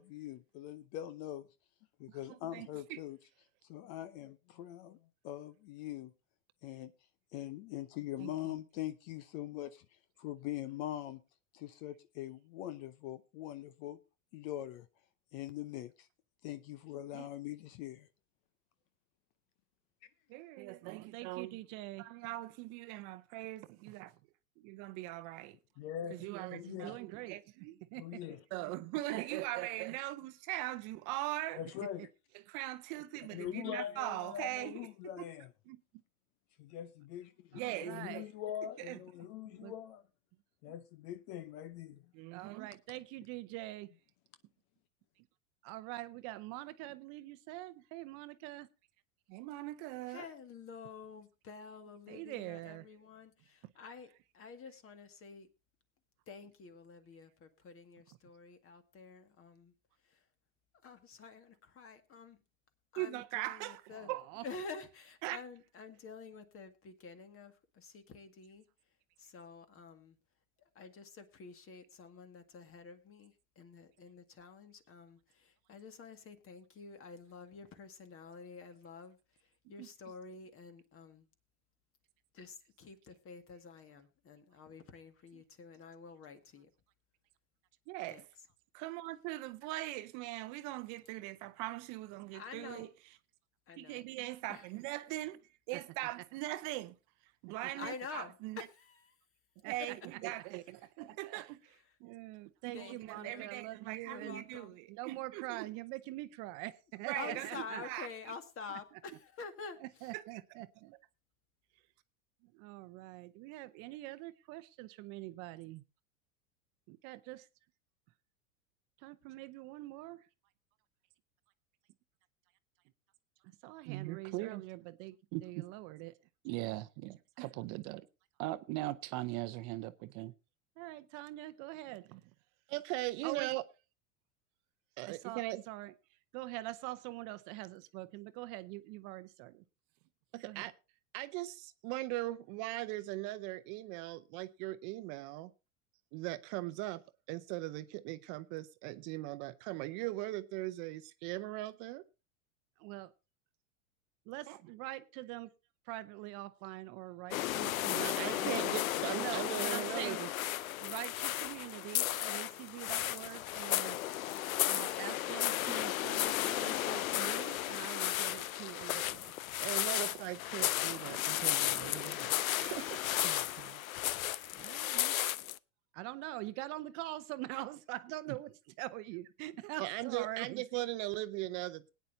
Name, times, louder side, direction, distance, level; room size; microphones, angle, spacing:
voice 1, 0.0-1.5 2.0-3.2 3.7-5.0 5.2-6.1 6.6-6.9 7.3-9.9 10.2-11.2 11.5-14.0 14.3-14.9 15.3-16.1 16.4-18.1 25.8-27.0 28.0-28.4 31.5-32.1 33.3-35.5 36.6-40.0 40.6-42.0, left 12 dB, 50° left, 0.8 m, -42 dB
voice 2, 2.1-3.0 8.2-8.5 17.1-17.3 20.3-24.1 24.6-25.6 26.1-32.1 32.3-35.3 35.7-35.8 37.5-38.3 38.8-39.1 39.5-39.8 42.1-43.9 45.6-48.7 49.3-50.3 52.1-52.9 63.0-64.5 65.2-65.4 79.8-79.9 85.3-85.4 87.9-88.2 88.7-93.2 93.8-95.4 95.7-96.9 97.4-98.7 99.6-101.8 102.0-108.1 108.7-108.8 109.1-109.2 109.8-111.0 112.5-115.8 116.9-117.5 119.0-120.2 123.6-126.2 126.4-128.1 128.4-130.3 130.8-132.2 132.7-133.6 135.0-135.9 136.3-139.6 140.3-140.7 141.1-145.5 146.1-147.0 147.3-152.0 152.8-153.1 154.3-155.5 155.9-160.3 160.8-164.0 164.6-169.3 169.6-172.3 172.6-173.8 174.6-175.2 175.9-181.9, right 18 dB, 45° right, 0.8 m, -41 dB
voice 3, 50.1-55.5 56.3-59.7 60.1-60.2 60.8-62.4 62.9-64.1 64.4-68.7 69.2-70.2 70.8-79.2 79.7-81.3 82.3-86.7 88.1-88.2 92.3-92.9 93.7-94.0 94.5-94.7 97.8-99.1 102.7-103.5 104.1-104.8 107.1-110.1, left 5 dB, 30° left, 1.9 m, -49 dB
sound 1, 157.3-175.6, left 14 dB, 85° left, 0.5 m, -34 dB
20.5 x 9.4 x 2.6 m
hypercardioid pair, 110°, 41 cm